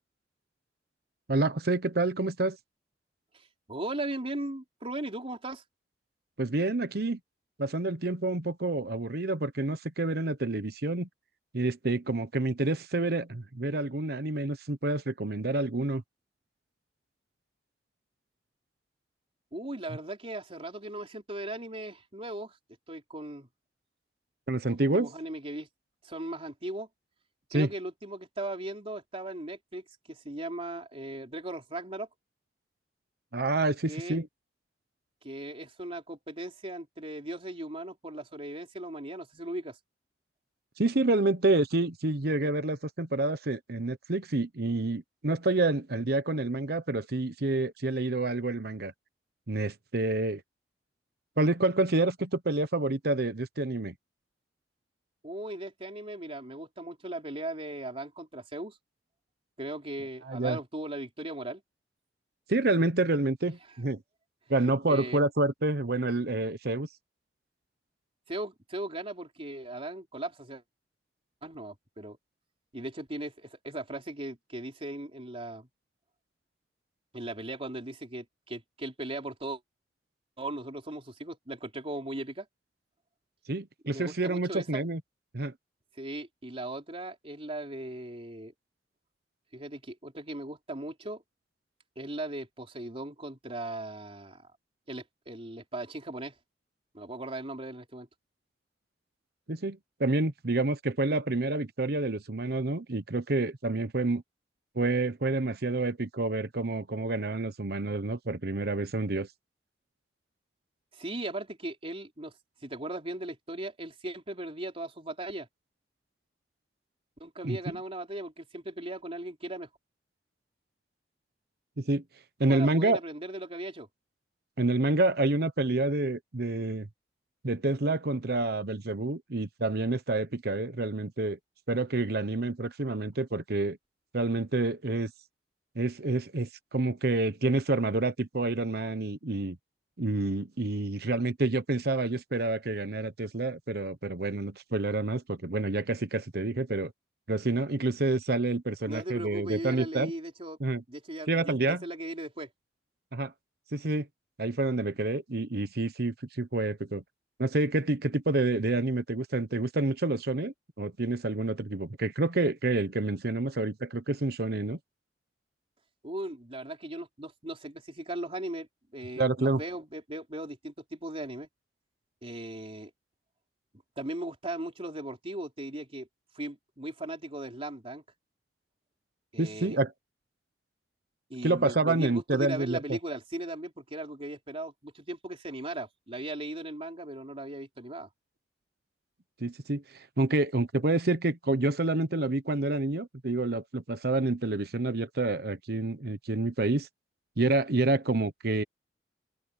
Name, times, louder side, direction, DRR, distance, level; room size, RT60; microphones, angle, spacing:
voice 1, 1.3-2.6 6.4-7.2 7.6-11.1 11.5-16.0 24.5-25.1 27.5-27.7 33.3-34.3 40.8-48.9 49.5-50.4 51.4-53.9 60.2-60.6 62.5-64.0 64.5-66.9 83.5-85.0 85.3-85.5 99.5-104.2 104.7-109.3 117.4-117.6 121.8-122.0 122.4-123.0 124.6-126.9 127.4-131.4 131.7-133.8 134.1-135.1 135.7-139.6 140.0-146.9 147.3-150.1 150.6-150.8 151.3-151.8 153.1-153.3 153.7-154.1 154.4-157.0 157.4-164.8 169.2-169.6 179.4-179.9 181.4-183.0 189.4-196.9 197.4-198.6, right 2 dB, 60° right, 1.1 m, -28 dB
voice 2, 3.3-5.6 19.5-22.6 22.9-23.5 24.9-25.7 26.0-26.9 27.5-32.1 33.9-34.2 35.2-39.8 55.2-58.8 59.6-61.6 64.6-65.2 68.3-70.6 71.4-72.2 72.7-75.7 77.1-79.6 80.4-82.5 83.8-84.8 86.0-88.5 89.5-91.2 92.0-94.5 94.9-96.3 96.9-98.1 110.9-112.3 112.6-115.5 117.2-119.7 122.4-123.9 148.9-150.6 150.9-152.5 166.0-171.5 172.2-172.9 174.0-176.1 176.3-178.0 179.3-179.8 181.3-188.1, right 1 dB, 35° right, 4.1 m, -38 dB
open air
head